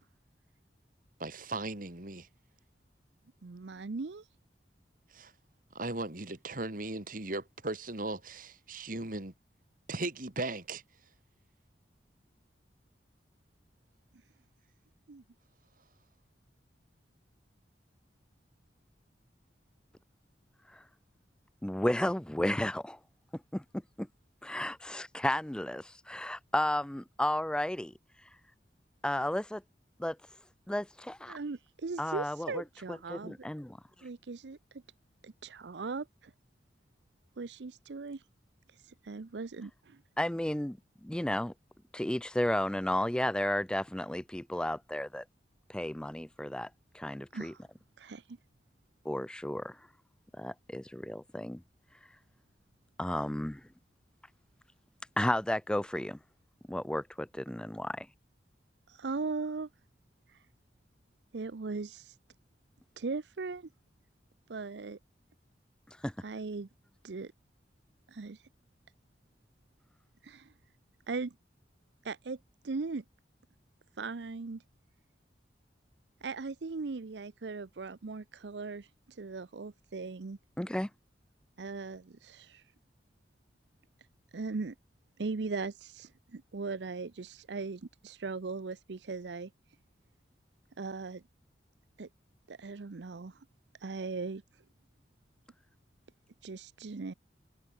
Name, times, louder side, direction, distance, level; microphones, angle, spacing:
voice 1, 1.2-2.3 5.1-5.3 5.7-9.3 9.9-10.8, right 2 dB, 50° right, 2.9 m, -37 dB
voice 2, 3.4-4.3 15.1-15.2 31.3-33.4 34.0-34.8 35.2-36.3 37.4-38.2 38.8-40.0 47.3-47.6 48.0-48.4 58.9-59.7 60.3-60.4 61.3-62.1 63.0-63.7 64.5-65.0 66.2-66.7 67.0-67.3 68.1-68.4 70.2-70.5 71.1-71.3 72.0-72.4 72.6-73.0 74.0-74.6 76.2-80.4 81.6-82.6 84.3-84.7 85.2-89.5 90.8-91.2 92.0-92.1 92.5-93.4 93.8-94.4 96.4-97.1, right 4 dB, 80° right, 0.6 m, -39 dB
voice 3, 21.6-23.0 23.5-23.6 24.0-24.1 24.4-27.9 28.2-28.3 29.0-29.6 30.0-30.2 30.7-31.4 32.0-33.8 40.2-41.5 41.9-45.2 45.7-46.7 46.9-47.5 49.0-49.9 50.4-51.6 53.0-53.6 55.2-56.2 56.7-58.1 66.0-66.1 80.6-80.9, left 1 dB, 5° left, 0.4 m, -33 dB
head